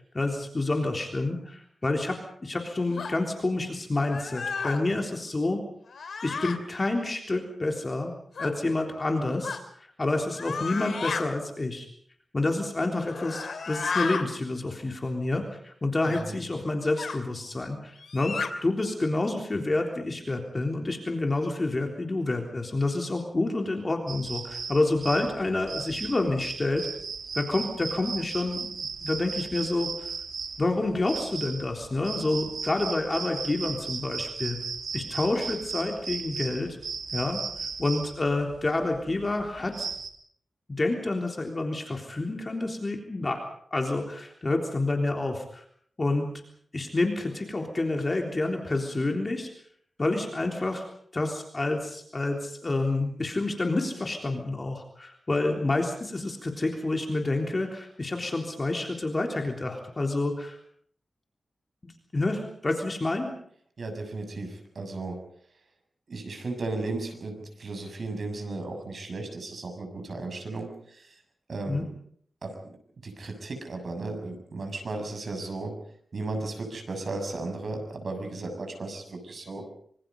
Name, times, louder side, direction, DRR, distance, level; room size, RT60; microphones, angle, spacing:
voice 1, 0.1-5.6 6.2-8.1 8.4-11.9 12.3-18.4 18.6-26.9 27.4-28.7 29.0-30.1 30.6-34.6 34.9-36.8 37.1-37.4 37.8-39.9 40.7-43.4 43.7-45.6 46.0-46.3 46.7-49.5 50.0-50.8 51.1-60.6 61.8-63.3 71.7-71.8, left 2 dB, 30° left, 2 dB, 3.6 m, -28 dB
sound 1, 2.9-3.1 4.0-4.8 5.9-6.6 8.3-8.5 9.4-9.6 10.3-11.2 13.0-14.3 16.1-16.2 17.0-17.2 18.0-18.5, left 5 dB, 75° left, 2.9 m, -33 dB
sound 2, 24.1-40.1, right 5 dB, 85° right, 3.2 m, -36 dB
voice 2, 63.8-65.2 66.1-71.1 71.5-71.9 72.4-72.7 73.0-75.7 76.1-79.6, right 2 dB, 60° right, 5 dB, 6.9 m, -35 dB
26.0 x 25.0 x 5.5 m, 0.62 s
wide cardioid pair, 120°, 0 cm